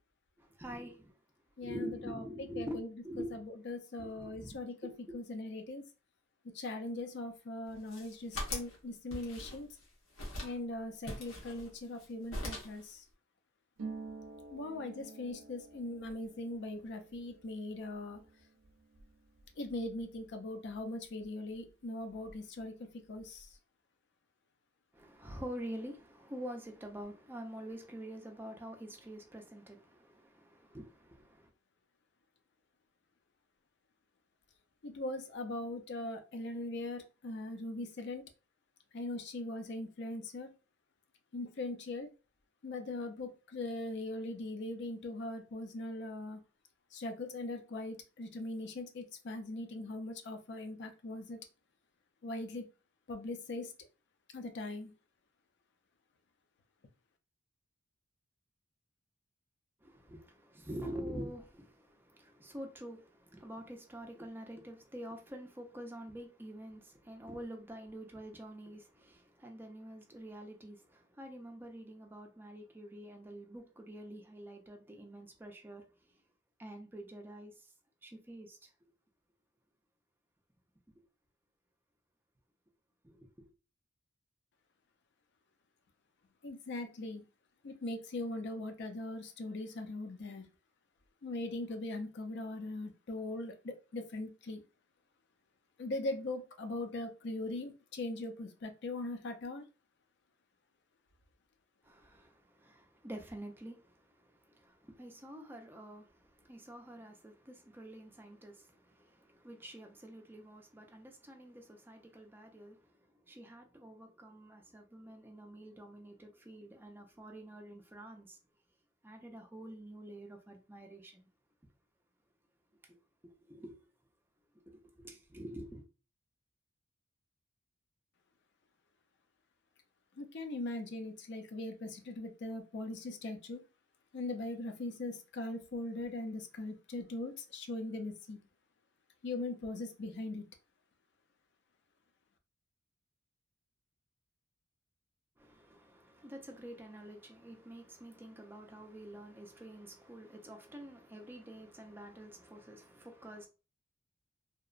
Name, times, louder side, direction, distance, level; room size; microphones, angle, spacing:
voice 1, 0.4-1.1 1.6-3.4 4.0-4.5 4.8-5.2 24.9-31.5 59.8-76.1 76.6-77.7 78.0-78.7 81.0-81.1 83.0-83.5 101.8-118.4 119.0-121.3 122.8-123.0 123.2-123.8 124.5-125.8 145.4-153.5, equal, 10° right, 0.4 m, -47 dB
voice 2, 1.6-2.2 2.6-2.9 3.3-4.8 5.1-5.8 6.5-9.7 10.4-13.0 14.5-18.2 19.6-22.7 23.1-23.5 34.8-38.2 38.9-40.5 41.3-42.1 42.6-46.4 46.9-51.4 52.2-52.7 53.1-53.7 54.3-54.9 86.4-87.2 87.6-90.4 91.2-94.6 95.8-99.6 130.2-133.6 134.1-138.4 139.2-140.4, left 2 dB, 60° left, 0.5 m, -40 dB
sound 1, 7.7-8.8 9.1-9.8 10.2-10.6 11.1-12.0 12.3-12.8, left 1 dB, 85° left, 1.0 m, -41 dB
Harp, 13.8-21.3 21.5-22.6 22.9-23.5, right 4 dB, 80° right, 0.5 m, -51 dB
2.8 x 2.0 x 2.4 m
head